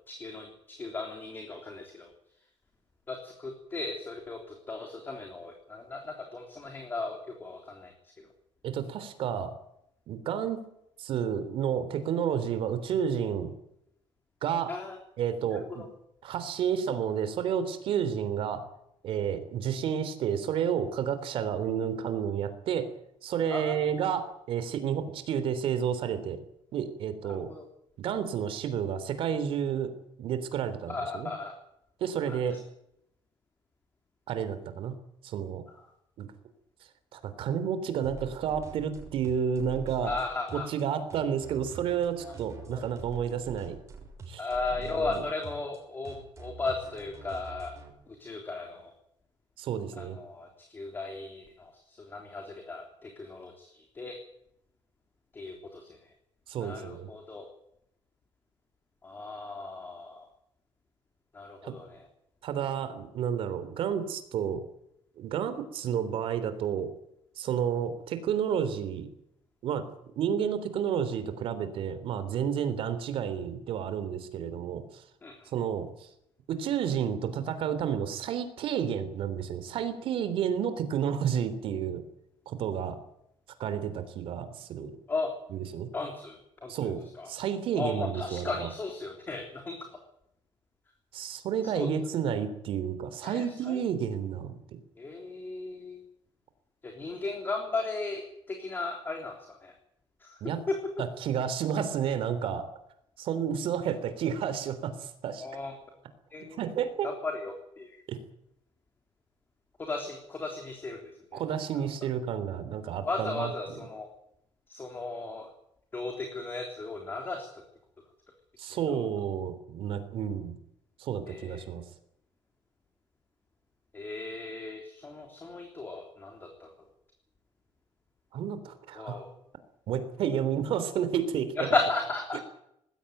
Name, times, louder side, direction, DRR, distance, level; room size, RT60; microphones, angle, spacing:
voice 1, 0.1-2.1 3.1-8.3 14.7-15.0 15.5-15.9 23.5-24.0 27.3-27.7 30.9-31.5 32.3-32.6 35.7-35.8 40.0-40.7 42.2-42.8 44.4-47.7 48.1-48.9 49.9-54.2 55.3-56.0 56.6-57.5 59.0-60.3 61.3-62.1 75.2-75.5 85.1-85.3 85.9-87.3 87.7-89.9 91.6-91.9 93.2-93.8 95.0-96.0 96.8-99.7 100.2-100.4 100.7-100.8 105.4-105.7 106.3-106.6 107.0-108.0 109.8-111.0 111.3-111.4 111.7-111.8 113.1-114.1 114.7-115.5 115.9-117.5 118.6-119.0 121.3-121.7 123.9-126.9 128.9-129.3 131.6-132.4, left 3 dB, 20° left, 3 dB, 3.5 m, -36 dB
voice 2, 8.6-9.5 10.1-10.6 11.0-13.5 14.4-14.7 15.2-15.8 16.2-18.6 19.0-22.9 23.2-26.4 26.7-27.5 28.0-29.9 30.2-31.3 32.0-32.6 34.3-34.9 35.2-35.6 36.2-36.3 37.1-40.1 40.5-43.8 44.3-44.5 44.8-45.2 49.6-50.2 56.5-57.1 61.6-61.7 62.4-64.6 65.2-66.9 67.4-69.1 69.6-69.9 70.2-75.0 75.5-76.1 76.5-82.0 82.5-83.0 83.6-84.9 85.5-85.9 86.7-88.7 91.1-94.8 100.4-100.6 101.0-102.6 103.2-105.5 106.6-107.1 108.1-108.2 111.3-113.5 118.6-120.6 121.0-121.8 128.3-129.2 129.9-131.5, right 8 dB, 60° right, 11 dB, 3.4 m, -31 dB
sound 1, 38.0-47.9, right 4 dB, 25° right, 6.1 m, -45 dB
20.0 x 17.0 x 9.2 m, 0.76 s
cardioid pair, 170°, 10 cm